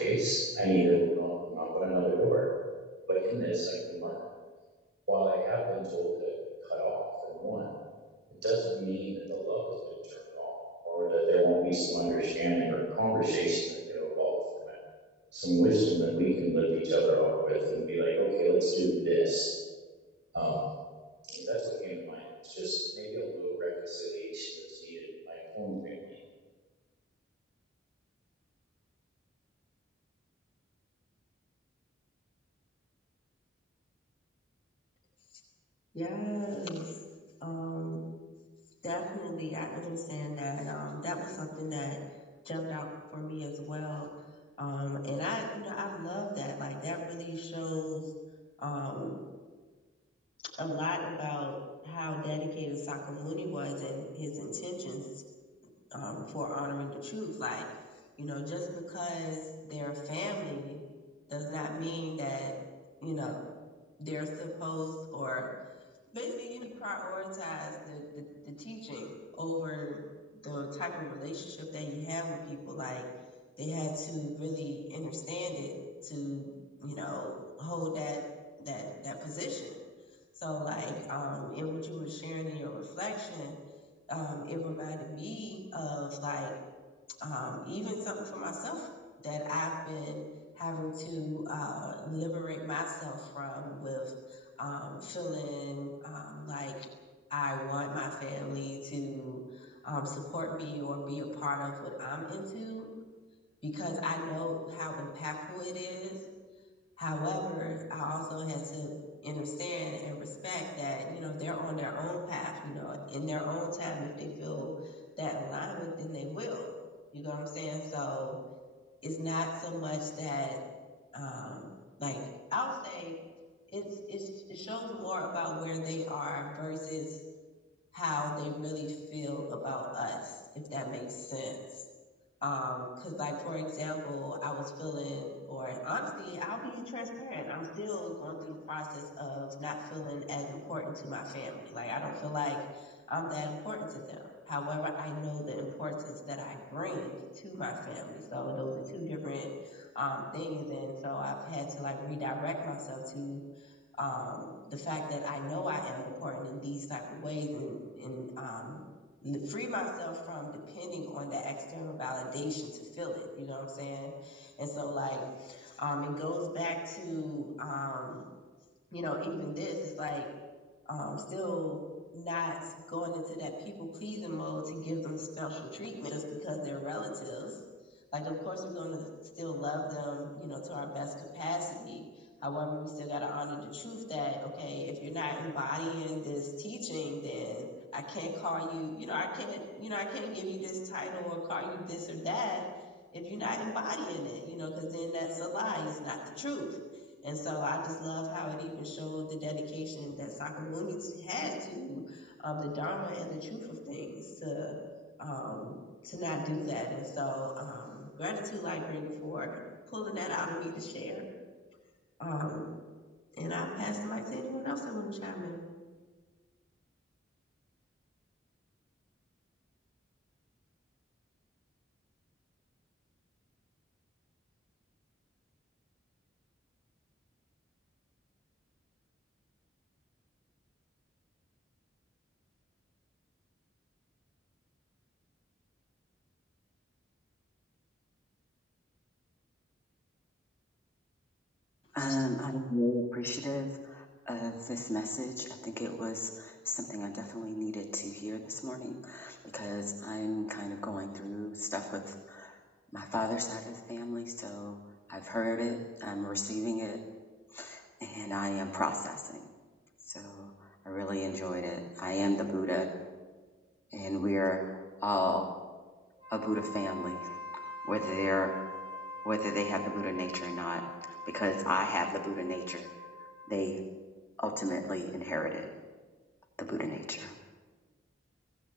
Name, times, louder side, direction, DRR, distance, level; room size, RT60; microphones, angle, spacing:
voice 1, 0.0-2.5 3.1-4.1 5.1-6.3 6.7-7.0 7.3-7.7 8.4-9.7 10.1-10.5 10.8-14.4 14.6-14.7 15.3-19.5 20.3-20.6 21.2-21.6 21.8-24.4 24.8-25.9, right 1 dB, 65° right, -2 dB, 7.4 m, -29 dB
voice 2, 35.9-36.9 37.4-38.1 38.8-42.0 42.4-42.9 43.1-44.2 44.6-48.1 48.6-49.1 50.6-51.6 51.8-55.1 55.9-57.7 58.2-60.8 61.3-62.5 63.0-63.4 64.0-65.5 66.1-70.0 70.4-73.0 73.6-75.7 76.0-76.5 76.8-78.2 78.6-79.7 80.4-83.6 84.1-86.5 87.2-88.9 89.2-90.2 90.5-96.9 97.3-103.0 103.6-106.2 107.0-116.7 117.1-118.4 119.0-120.6 121.1-121.7 122.0-122.2 122.5-123.1 123.7-127.2 127.9-131.6 132.4-158.8 159.2-168.2 168.9-170.3 170.9-171.9 172.1-177.6 178.1-179.1 179.4-182.0 182.4-187.7 187.9-192.7 193.1-196.8 197.2-204.8 205.2-211.3 212.2-212.7 213.4-215.6 242.0-242.2, left 1 dB, 30° left, -2 dB, 6.6 m, -37 dB
voice 3, 241.9-252.6 252.9-254.8 255.1-257.0 257.5-259.5 260.1-262.9 263.9-265.5 266.3-268.6 269.2-272.9 273.5-273.8 274.4-275.7 276.6-277.3, left 1 dB, 10° left, 2 dB, 2.6 m, -35 dB
Wind instrument woodwind instrument, 266.1-273.6, left 1 dB, 30° right, 7.8 m, -43 dB
24.0 x 17.0 x 9.5 m, 1.4 s
head